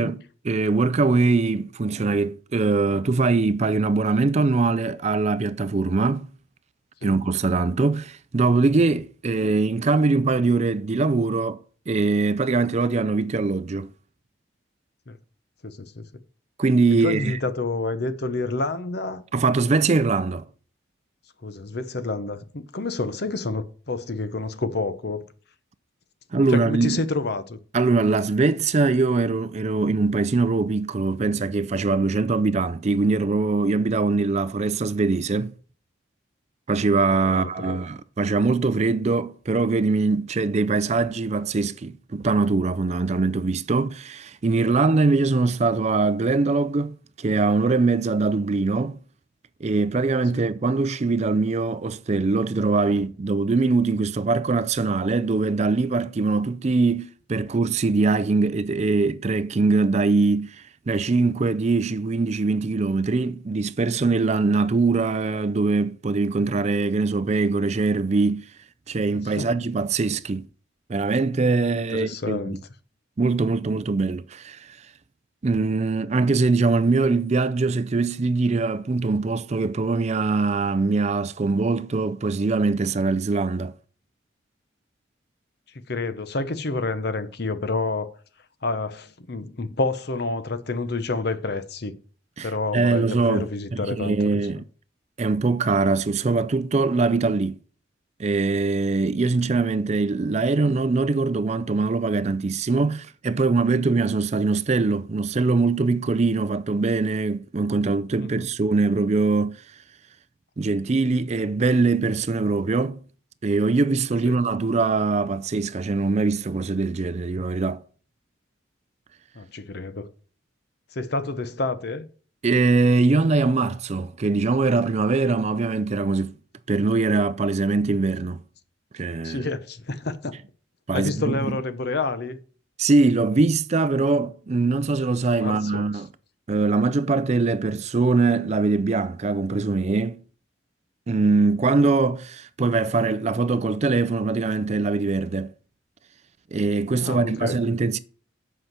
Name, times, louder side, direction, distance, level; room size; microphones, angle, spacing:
voice 1, 0.0-6.3 7.0-13.9 16.6-17.4 19.3-20.4 26.3-27.0 27.7-35.5 36.7-49.0 49.6-68.5 68.9-70.5 70.9-72.6 73.2-74.8 75.4-83.7 92.4-94.6 95.2-97.6 98.2-109.6 110.6-113.0 113.4-117.8 122.4-126.3 126.7-128.4 128.9-129.5 130.9-131.6 132.8-136.1 136.5-140.2 141.1-145.5 146.5-148.0, right 3 dB, 35° right, 0.4 m, -22 dB
voice 2, 15.6-16.1 17.0-19.2 21.4-25.2 26.5-27.6 37.2-37.8 50.3-50.4 69.4-69.5 71.9-72.6 85.9-88.2 88.6-92.0 92.4-94.2 108.2-108.5 114.2-114.3 119.3-120.1 120.9-122.1 129.2-130.3 130.9-132.4 135.4-135.9 146.9-147.6, left 3 dB, 55° left, 0.8 m, -28 dB
8.0 x 5.7 x 6.0 m
head